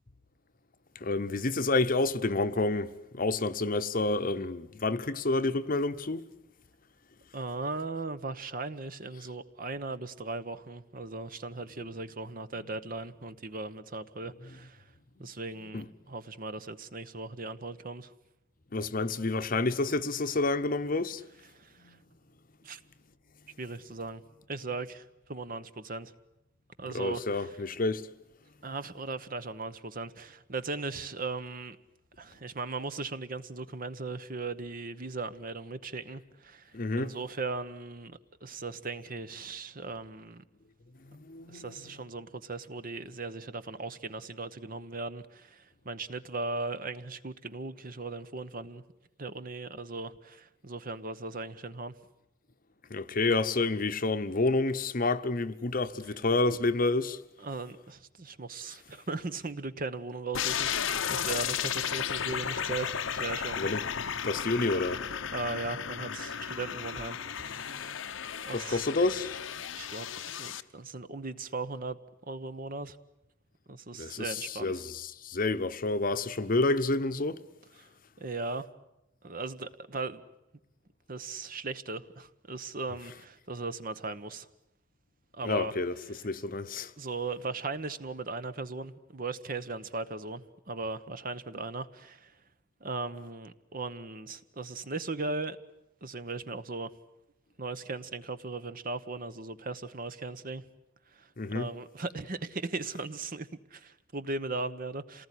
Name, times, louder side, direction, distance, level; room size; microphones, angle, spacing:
voice 1, 0.9-6.2 12.6-12.7 15.6-15.9 18.7-21.2 21.8-22.0 26.9-28.1 36.7-37.1 41.1-41.8 52.9-57.2 63.6-63.8 64.2-65.0 67.6-68.0 68.5-69.4 73.9-77.4 85.4-85.9 86.2-86.9 101.4-101.7, left 2 dB, 45° left, 0.9 m, -29 dB
voice 2, 7.3-14.8 15.2-18.1 21.5-22.0 22.6-22.8 23.6-24.2 24.5-26.1 26.8-27.5 28.6-31.8 32.2-40.4 41.5-48.8 49.2-51.9 57.4-63.6 64.7-65.0 65.3-67.5 68.4-68.8 69.7-72.0 72.3-73.0 73.7-74.8 77.8-77.9 78.2-78.7 79.2-80.2 81.1-84.5 85.3-85.7 87.0-92.3 92.8-95.6 96.0-96.9 97.6-100.6 101.1-105.3, right 3 dB, 45° right, 1.0 m, -38 dB
sound 1, 60.3-70.6, left 8 dB, 80° left, 0.9 m, -34 dB
27.5 x 19.0 x 10.0 m
head